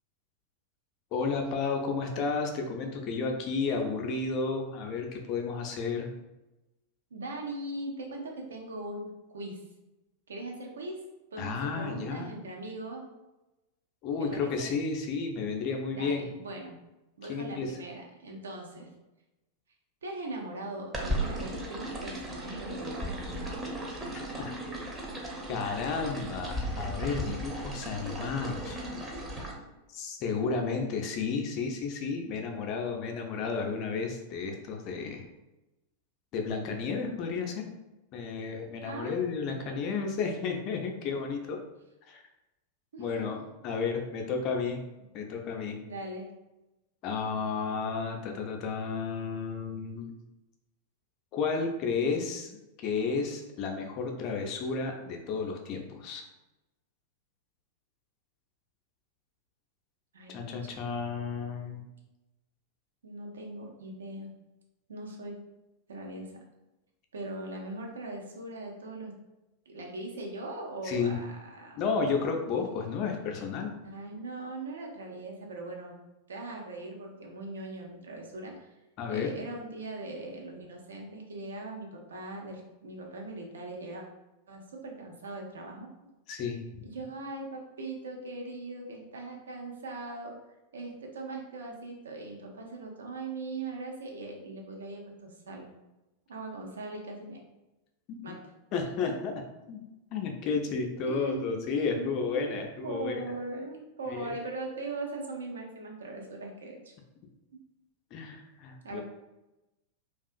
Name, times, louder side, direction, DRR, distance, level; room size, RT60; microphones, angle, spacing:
voice 1, 1.1-6.1 11.4-12.3 14.0-16.3 17.3-17.8 24.1-24.5 25.5-28.8 29.9-35.3 36.3-37.6 38.1-41.6 42.1-42.2 43.0-44.8 45.1-45.8 47.0-50.1 51.3-52.5 52.8-56.2 60.3-61.8 70.8-71.2 71.8-73.7 79.0-79.4 86.3-86.8 98.1-98.2 98.7-99.3 99.7-99.8 100.1-103.2 104.1-104.4 108.1-109.0, left 5 dB, 40° left, 3 dB, 0.4 m, -32 dB
voice 2, 7.1-9.6 10.3-11.0 11.3-13.1 14.3-14.7 15.9-16.8 17.2-18.9 20.0-23.7 38.8-39.3 42.9-43.3 45.8-46.3 60.1-60.7 63.0-64.3 64.9-65.4 65.9-66.3 67.1-69.1 69.7-71.9 73.8-76.0 76.3-78.7 79.1-84.0 84.5-85.9 86.8-90.3 90.7-95.7 96.3-97.4 98.2-98.4 101.0-101.6 101.9-107.0 108.8-109.0, right 2 dB, 65° right, 1 dB, 0.5 m, -40 dB
sound 1, 20.9-29.5, right 1 dB, 15° right, 0.6 m, -36 dB
2.4 x 2.3 x 2.5 m, 1.0 s
figure-of-eight pair, 90°, 0 cm